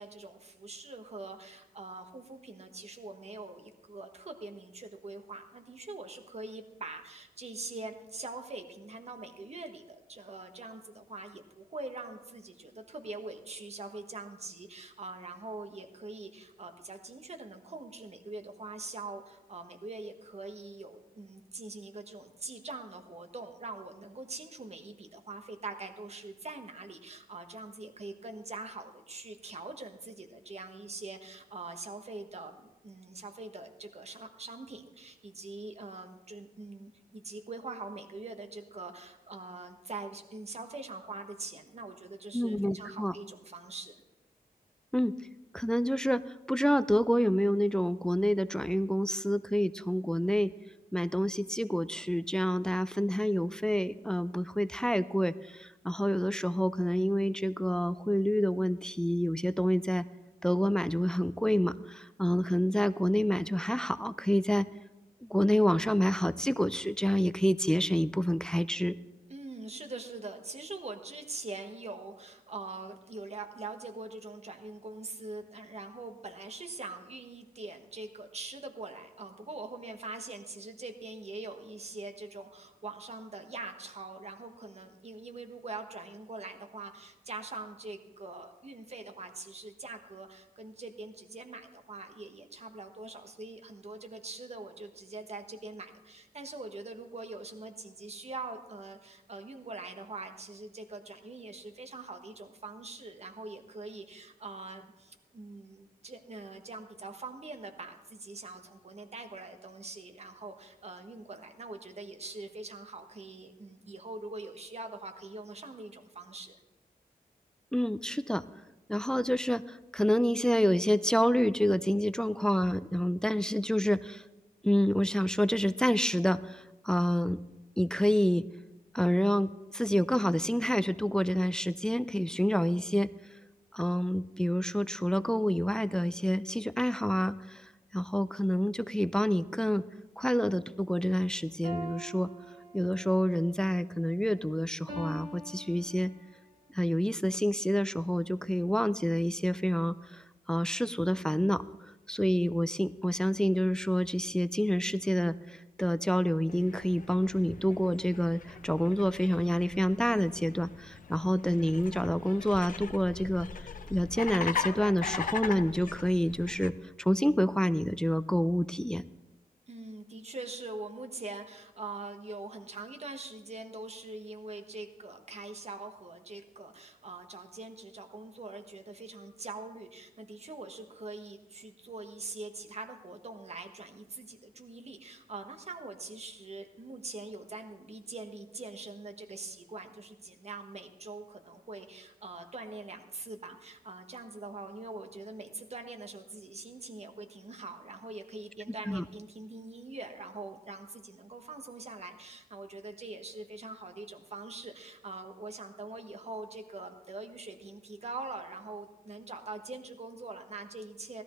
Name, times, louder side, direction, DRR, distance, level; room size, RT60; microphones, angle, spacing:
voice 1, 0.0-44.0 69.3-116.6 169.7-211.2, right 3 dB, 45° right, 6 dB, 1.2 m, -43 dB
voice 2, 42.3-43.1 44.9-45.1 45.5-46.2 46.5-50.5 50.9-60.0 60.4-64.7 65.2-69.0 117.7-118.4 118.9-124.2 124.6-127.4 127.8-128.4 128.9-133.1 133.7-137.6 137.9-139.8 140.2-142.3 142.7-146.1 146.7-151.6 152.1-163.5 163.9-166.7 167.0-169.0 198.9-199.0, equal, 5° left, 13 dB, 0.4 m, -28 dB
sound 1, 141.6-143.2 144.9-146.4, right 1 dB, 80° right, 5.5 m, -43 dB
sound 2, 156.5-166.7, left 6 dB, 60° left, 0.6 m, -39 dB
17.0 x 13.0 x 3.1 m, 1.0 s
wide cardioid pair, 110°, 16 cm